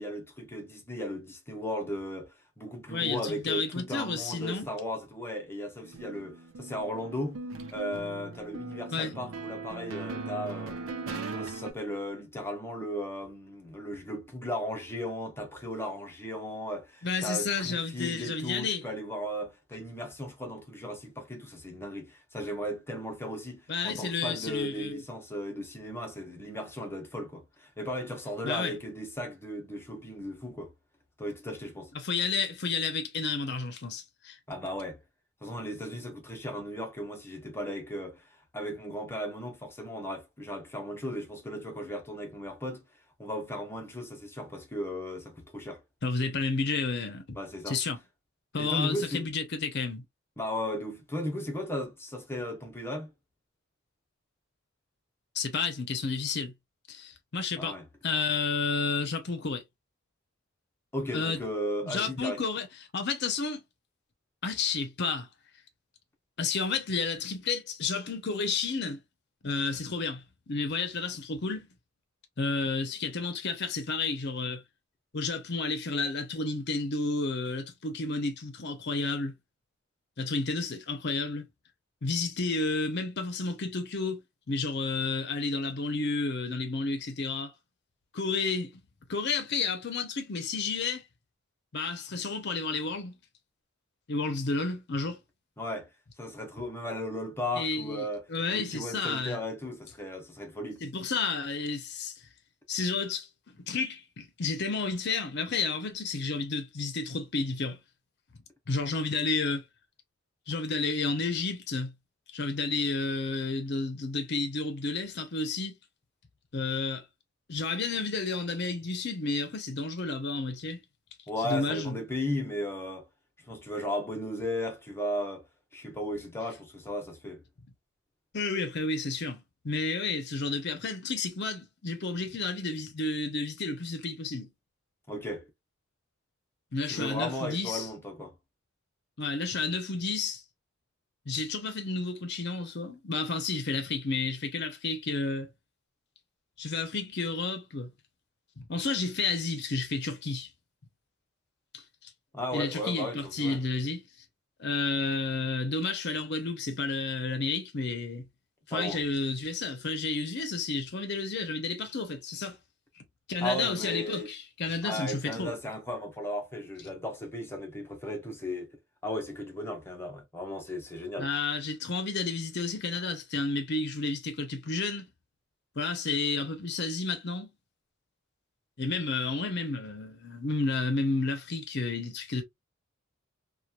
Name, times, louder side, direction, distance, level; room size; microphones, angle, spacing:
voice 1, 0.0-7.4 7.7-10.8 11.3-30.7 31.2-31.9 34.5-35.0 35.4-38.2 38.5-42.8 43.2-45.8 47.4-47.8 48.6-49.3 50.4-53.1 57.6-57.8 60.9-62.4 95.6-95.9 96.2-98.2 98.5-100.8 121.3-123.1 123.5-125.4 125.7-127.4 135.1-135.4 136.8-138.3 152.3-153.6 158.7-159.0 163.4-164.3 164.8-168.7 169.0-171.3, left 1 dB, 10° left, 0.8 m, -36 dB
voice 2, 2.9-4.7 8.9-9.1 17.0-18.8 23.7-25.0 28.4-28.8 31.9-34.4 46.0-47.4 47.7-48.0 48.5-50.0 55.3-56.5 56.9-57.7 58.0-59.6 61.1-61.4 61.8-62.7 62.9-63.6 64.4-65.3 66.4-69.0 69.4-71.7 72.4-74.6 75.1-79.3 80.2-81.4 82.0-84.2 84.5-87.5 88.1-88.7 89.1-91.0 91.7-93.1 94.1-95.2 97.5-99.4 100.8-102.1 102.7-107.8 108.7-109.6 110.5-111.9 112.3-115.8 116.5-117.0 117.5-120.8 121.4-122.0 128.3-134.5 136.7-137.9 139.2-140.4 141.3-145.5 146.6-147.9 148.6-150.5 151.7-151.8 152.5-154.0 154.6-158.3 158.7-162.6 163.3-165.5 171.2-175.0 175.8-177.5 178.8-182.4, left 4 dB, 55° left, 0.7 m, -31 dB
sound 1, 5.8-11.7, right 4 dB, 85° right, 0.5 m, -39 dB
3.0 x 2.3 x 2.3 m
head